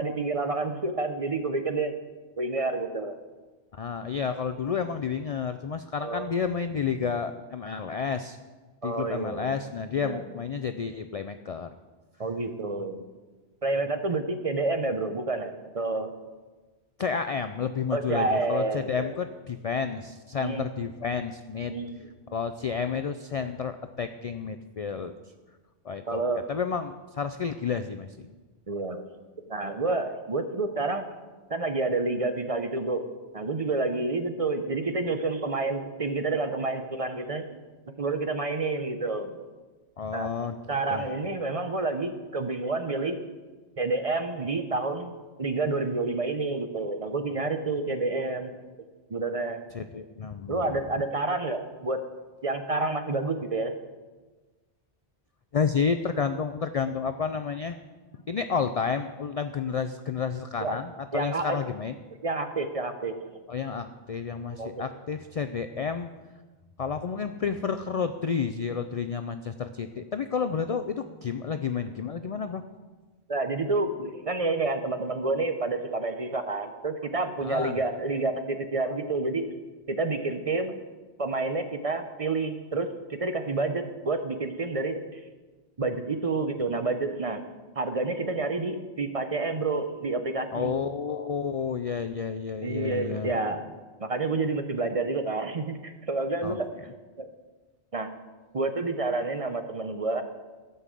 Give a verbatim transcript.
di pinggir lapangan kan, jadi gue pikir dia winger gitu. Ah iya, kalau dulu emang di winger, cuma sekarang kan dia main di Liga M L S, di oh, klub iya. M L S. Nah dia mainnya jadi playmaker. Oh gitu. Playmaker tuh berarti C D M ya bro, bukan ya? Atau C A M lebih maju oh, lagi. Kalau C D M itu defense, center hmm. defense, mid. Kalau C A M itu center attacking midfield. Wah itu. Kalo... Ya, tapi emang secara skill gila sih Messi. Iya. Nah gue, gue tuh sekarang kan lagi ada liga FIFA gitu bro. Nah gue juga lagi itu tuh. Jadi kita nyusun pemain tim kita dengan pemain kesukaan kita, terus baru kita mainin gitu. Oh, nah gitu. Sekarang ini memang gue lagi kebingungan milih C D M di tahun Liga dua ribu dua puluh lima ini gitu. Nah gue nyari tuh C D M sebenarnya. C D M. Lu ada ada saran nggak buat yang sekarang masih bagus gitu ya? Ya sih tergantung tergantung apa namanya. Ini all time, all time generasi generasi sekarang ya, atau yang, yang sekarang lagi main? Yang aktif, yang aktif. Oh yang aktif, yang masih aktif C D M. Kalau aku mungkin prefer ke Rodri sih, Rodrinya Manchester City. Tapi kalau boleh tahu itu game lagi main game atau gimana bro? Nah jadi tuh kan ya ini kan teman-teman gue nih pada suka main FIFA kan. Terus kita punya ah. liga liga kecil-kecilan gitu. Jadi kita bikin tim, pemainnya kita pilih. Terus kita dikasih budget buat bikin tim dari budget itu gitu. Nah budget, nah harganya kita nyari di FIFA C M bro, di aplikasi. Oh iya iya iya iya. Iya ya. ya. Makanya gue jadi mesti belajar juga kan. Kalau enggak oh. Nah gue tuh disaranin sama temen gue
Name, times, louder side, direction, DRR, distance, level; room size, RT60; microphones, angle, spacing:
voice 1, 0.0-1.9 2.4-3.2 6.0-6.3 8.8-9.5 10.0-10.2 12.2-13.0 13.6-16.1 17.9-19.1 20.4-20.7 21.7-22.0 26.1-26.5 28.7-29.0 29.5-31.1 31.5-33.1 33.3-37.6 38.0-39.4 40.1-40.3 40.7-43.2 43.8-48.6 49.1-49.6 50.5-52.0 52.4-53.7 60.6-60.8 61.1-61.6 62.2-63.2 64.6-64.8 73.3-79.5 79.9-80.8 81.2-85.2 85.8-87.4 87.8-90.7 92.6-96.7 97.2-97.3 97.9-98.1 98.5-100.2, right 3 dB, 35° right, 8 dB, 0.7 m, -29 dB
voice 2, 3.7-8.4 8.8-11.7 17.0-21.8 22.3-25.1 25.8-28.3 40.0-40.6 40.9-41.1 49.7-50.8 55.5-57.8 58.3-62.0 63.5-66.1 66.8-72.6 77.4-77.8 90.5-93.3 96.4-96.6, left 6 dB, 55° left, 9 dB, 0.4 m, -30 dB
13.5 x 5.6 x 7.5 m, 1.3 s
omnidirectional pair, 1.1 m